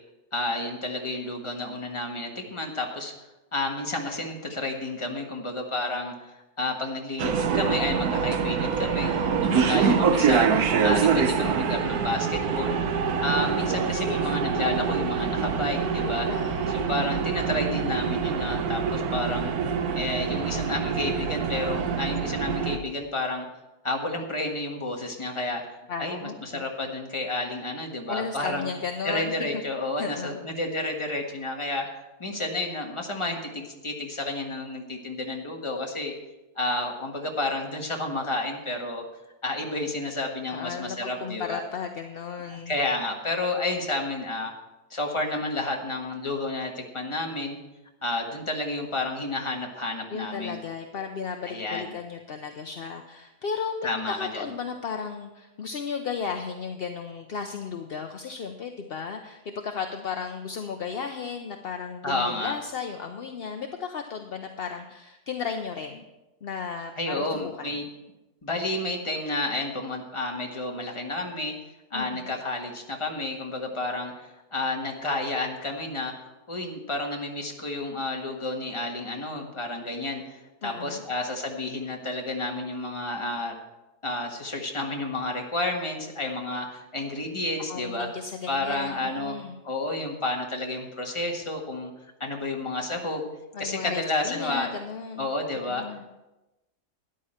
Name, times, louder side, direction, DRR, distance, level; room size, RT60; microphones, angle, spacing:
voice 1, 0.3-3.1 3.5-9.1 9.4-12.8 13.2-16.3 16.7-19.5 19.9-23.4 23.8-28.7 29.0-31.9 32.2-36.1 36.5-39.0 39.4-41.6 42.5-44.5 44.9-47.6 48.0-50.6 51.5-51.9 53.8-54.4 62.0-62.5 67.0-67.8 68.4-71.5 71.9-76.1 76.5-83.5 84.0-88.1 88.5-89.3 89.6-91.9 92.2-93.3 93.6-94.7 95.2-96.0, left 2 dB, 20° left, 1 dB, 1.5 m, -31 dB
sound 1, 7.2-22.8, right 6 dB, 75° right, 1.4 m, -25 dB
voice 2, 9.0-9.5 16.3-16.8 25.9-26.6 28.1-29.6 30.0-30.4 40.5-42.8 50.1-66.0 66.4-67.8 71.9-72.4 80.6-81.0 87.7-89.6 93.5-95.3 95.7-96.0, left 6 dB, 50° left, 5 dB, 0.7 m, -35 dB
13.5 x 10.0 x 4.4 m, 1.0 s
omnidirectional pair, 1.7 m